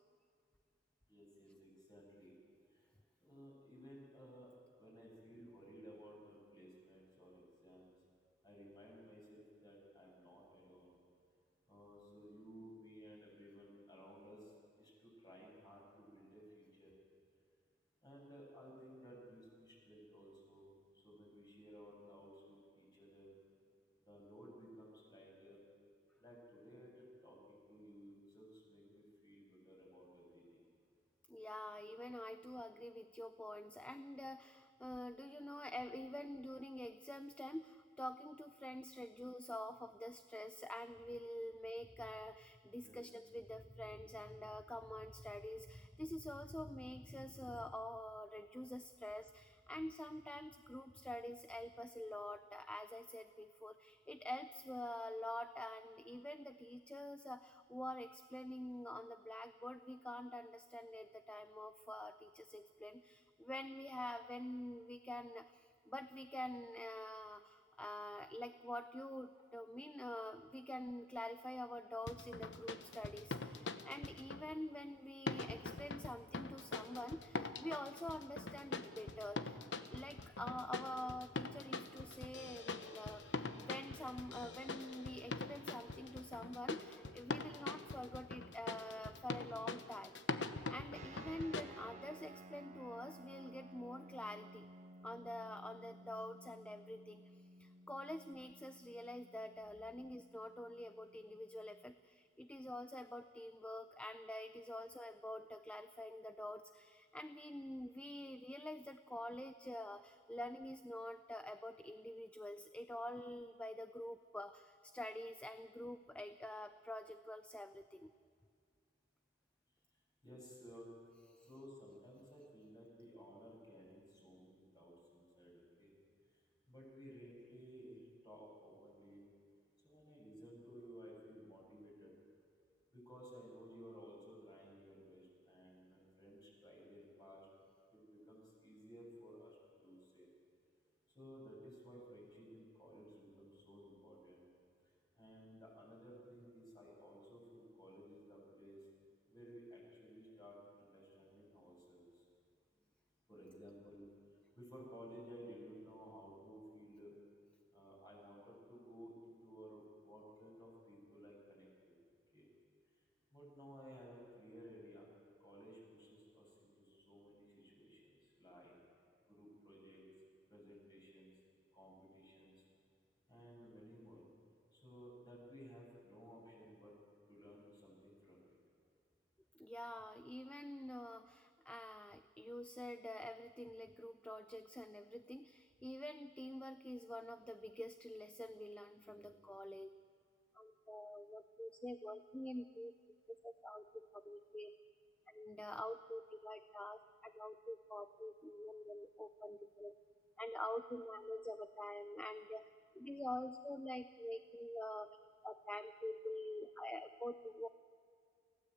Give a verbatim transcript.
Yes, yes, exactly. Uh, even uh, when I feel worried about my placements or exams, I remind myself that I'm not alone. Uh, so you, me, and everyone around us is to trying hard to build a future. And uh, I think that gives me strength also. So when we share our doubts with each other, the load becomes lighter. Like today, t- talking to you just make me feel better about everything. Yeah, even I too agree with your points. And uh, uh, do you know, ev- even during exams time, talking to friends reduce off of the stress, and will make uh, discussions with the friends and uh, common studies. This is also makes us uh, uh, reduce the stress. And sometimes group studies help us a lot. As I said before, it helps uh, a lot, and even the teachers. Uh, who are explaining on the blackboard we can't understand at the time of uh, teachers explain when we have when we can but we can uh, uh, like what you uh, mean uh, we can clarify our doubts in the group studies. And even when we explain something to someone we also understand it better. Like uh, our teacher used to say uh, when some uh, when we explain something to someone we will not forget it uh, for a long time. And even when others explain to us we will get more clarity on the on the doubts and everything. College makes us realize that uh, learning is not only about individual effect, it is also about teamwork, and uh, it is also about uh, clarifying the doubts. And we we realize that college uh, learning is not uh, about individuals, it all by the group uh, studies and group uh, uh, project works everything. Yes, uh, so sometimes I feel like we all are carrying so many doubts inside, okay? But we rarely talk openly. So when I listen to you, I feel motivated because I know you are also trying your best and my friends try their best. It becomes easier for us to do same. So that is why friendship in college becomes so important. And the another thing is I also feel college is the place where we actually start understanding ourselves. For example, before college I didn't know how to feel. Uh, I wanted to go into or what kind of people I connect with. Okay, but now I have a clear idea. College pushes us into so many situations like group projects, presentations, competitions, and many more. So that we have no option but to learn something from it. Yeah, even uh, uh, you said uh, everything like group projects and everything. Even teamwork is one of the biggest lesson we learn from the college. And uh, what you say, working in group teaches us how to communicate and uh, how to divide tasks and how to cooperate even when open different and how to manage our time. And uh, it is also like making uh, a timetable uh, about what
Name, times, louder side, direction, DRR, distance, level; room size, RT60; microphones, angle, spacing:
voice 1, 1.1-2.3 2.7-2.9 3.2-4.5 4.8-7.9 8.4-10.9 11.7-16.9 18.0-23.3 24.0-25.6 26.2-30.6 42.8-43.0 120.2-120.9 121.4-125.9 126.7-129.2 129.8-132.1 132.9-137.5 137.9-139.6 139.8-140.3 141.1-144.5 145.1-148.8 149.3-152.2 153.3-154.1 154.5-157.1 157.7-161.9 162.3-162.5 163.3-165.0 165.4-168.7 169.3-170.0 170.5-171.3 171.7-172.6 173.3-174.3 174.7-177.0 177.3-178.5 189.0-189.2, equal, 25° left, -3 dB, 7.6 m, -57 dB
voice 2, 31.3-90.2 90.7-94.7 95.0-118.1 121.3-121.5 179.5-189.9 190.5-192.9 193.3-194.7 195.3-199.9 200.4-202.6 202.9-205.1 205.4-207.7, left 1 dB, 5° left, 10 dB, 0.5 m, -47 dB
sound 1, 72.1-74.5 75.3-91.6, left 3 dB, 80° left, 1.1 m, -44 dB
sound 2, 90.9-101.8, right 2 dB, 40° right, 1.1 m, -58 dB
28.5 x 16.5 x 8.0 m, 2.3 s
head